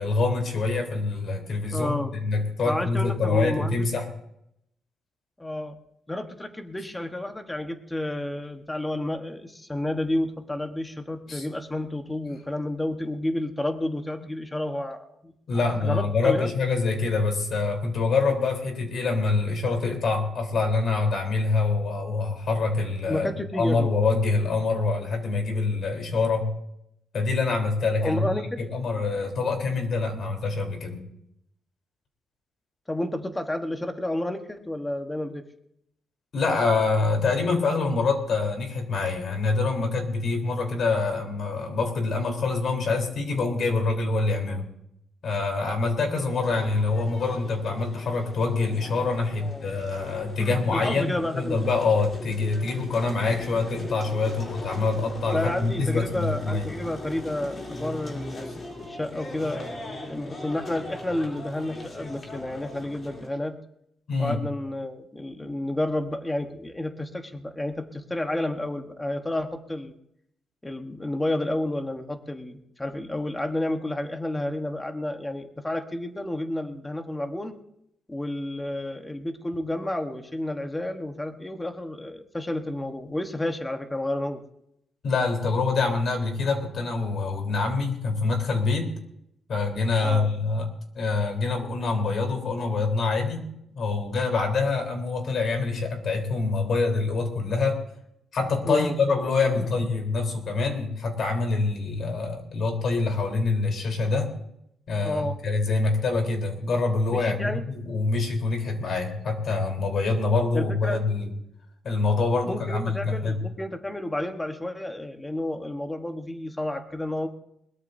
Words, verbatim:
الغامض شويه في التلفزيون، اه. انك طب تقعد عايز اقول تنزل لك قنوات تجربه معايا. وتمسح. اه، جربت تركب دش على كده لوحدك؟ يعني جبت آه، بتاع اللي هو الم... السناده دي، وتحط عليها الدش، وتقعد تجيب اسمنت وطوب وكلام من ده، وت... وتجيب التردد، وتقعد تجيب اشاره وهو. لا ما ما جربت تعمل جربتش كده؟ حاجه زي كده، بس آه، كنت بجرب بقى في حته ايه لما الاشاره تقطع اطلع ان انا اقعد اعملها و- واحرك ال- ما كانتش تيجي يا القمر دي. واوجه القمر لحد ما يجيب الاشاره. فدي اللي انا عملتها، لكن عمرها لما نجحت؟ اركب قمر آه، طبقه كامل ده لا، ما عملتهاش قبل كده. طب وانت بتطلع تعدل الاشاره كده، عمرها نجحت ولا دايما بتفشل؟ لا آه، تقريبا في اغلب المرات آه، نجحت معايا، يعني نادرا ما كانت بتيجي في مره كده ما بفقد الامل خالص بقى ومش عايز تيجي، بقوم جايب الراجل هو اللي يعمله. آه، عملتها كذا مره، يعني اللي هو مجرد انت عمال تحرك توجه الاشاره ناحيه آه، اتجاه بالحظ كده معين، بقى حاجه تفضل بقى بتظبط. اه تيجي تجيب القناه معاك شويه تقطع شويه تلقط عماله تقطع لا، انا لحد ما عندي تثبت في تجربه عندي المكان. تجربه فريده في حوار الشقه وكده. كنا احنا احنا اللي دهنا الشقه بنفسنا، يعني احنا اللي جبنا الدهانات. وقعدنا امم. ن- نجرب بقى، يعني انت بتستكشف بقى، يعني انت بتخترع العجله من الاول بقى. يا ترى هنحط ال... ال... نبيض الاول ولا نحط ال... مش عارف ايه الاول. قعدنا نعمل كل حاجه احنا اللي هرينا بقى. قعدنا يعني دفعنا كتير جدا، وجبنا الدهانات والمعجون، والبيت كله اتجمع، وشيلنا العزال ومش عارف ايه، وفي الاخر فشلت الموضوع، ولسه فاشل على فكره، ما غيرناهوش. لا التجربه دي عملناها قبل كده، كنت انا و- وابن عمي كان في مدخل بيت. فجينا اه. آه، جينا قلنا هنبيضه، فقلنا بيضناه عادي. وجانا بعدها قام هو طلع يعمل الشقه بتاعتهم، بيض الاوض كلها. حتى الطي امم. جرب اللي هو يعمل طي بنفسه كمان، حتى عمل ال- آه، اللي هو الطي اللي حوالين الشاشه ده. آه، اه. كانت زي مكتبه كده، جرب اللي هو مشيت يعمله يعني. ومشيت ونجحت معاه، حتى لما بيضنا برضه هي الفكره، وبيض ال- الموضوع برضه كان ممكن انت عامل كان تعمل حلو. ممكن انت تعمل وبعدين بعد شويه، آه، لانه الموضوع برضو فيه صنعه كده، ان هو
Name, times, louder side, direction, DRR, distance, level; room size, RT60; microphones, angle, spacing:
voice 1, 0.0-4.1 11.3-11.5 15.5-26.5 27.1-31.0 36.3-44.6 45.2-56.7 64.1-64.4 85.0-88.9 89.5-90.7 90.9-93.5 93.7-97.8 98.3-104.3 104.9-111.3 111.8-113.4, left 3 dB, 50° left, 3 dB, 3.7 m, -25 dB
voice 2, 1.7-2.1 2.6-3.9 5.4-5.8 6.1-16.5 23.1-23.9 28.0-28.6 32.9-35.4 44.5-44.6 49.4-49.7 50.4-51.6 55.3-63.5 64.2-69.9 70.6-77.5 78.1-84.4 90.0-90.3 98.6-99.0 99.6-99.7 105.0-105.4 107.1-107.6 110.5-111.0 112.4-117.3, left 1 dB, 10° left, 5 dB, 1.2 m, -31 dB
sound 1, 46.4-63.3, left 1 dB, 35° left, 3.1 m, -39 dB
21.5 x 21.0 x 2.7 m, 0.75 s
cardioid pair, 145°, 0 cm